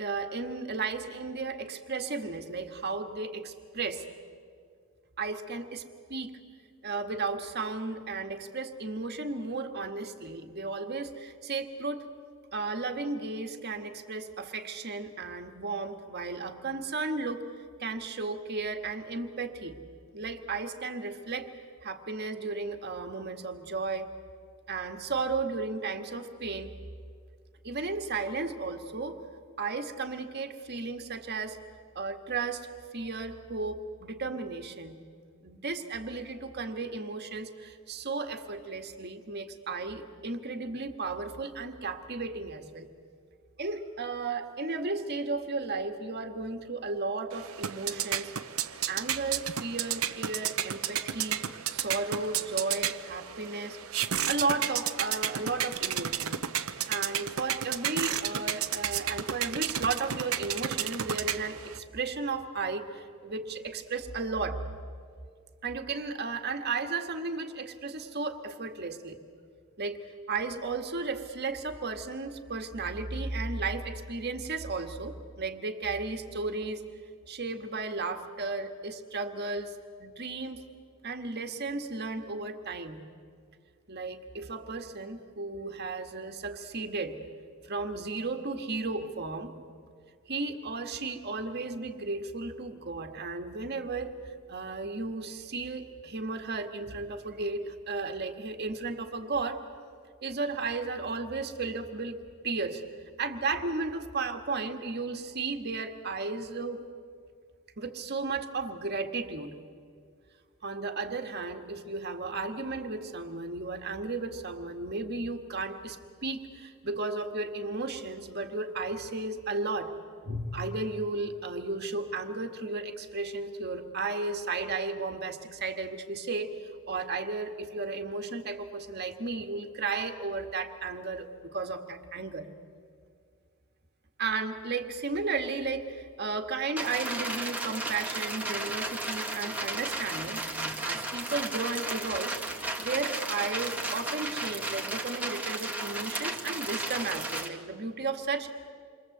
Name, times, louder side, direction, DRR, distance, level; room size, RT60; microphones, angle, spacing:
voice 1, 0.0-4.0 5.2-5.8 6.1-6.4 6.8-12.0 12.5-17.4 17.8-19.8 20.1-21.5 21.8-24.1 24.7-26.8 27.6-29.2 29.6-31.6 32.0-32.7 32.9-35.0 35.4-42.9 43.6-48.3 48.9-51.4 51.7-53.8 54.3-64.6 65.6-69.2 69.8-70.0 70.3-76.8 77.3-79.7 80.0-80.6 81.0-83.0 83.9-87.2 87.6-89.5 90.3-99.6 100.2-102.8 103.2-106.8 107.8-109.5 110.6-119.9 120.2-132.5 134.2-142.4 142.8-148.5, right 3 dB, 50° right, 6 dB, 1.8 m, -34 dB
sound 1, 47.3-61.8, right 9 dB, 80° right, 0.9 m, -32 dB
sound 2, 136.8-147.5, right 2 dB, 5° right, 1.7 m, -34 dB
28.5 x 23.5 x 8.0 m, 2.1 s
head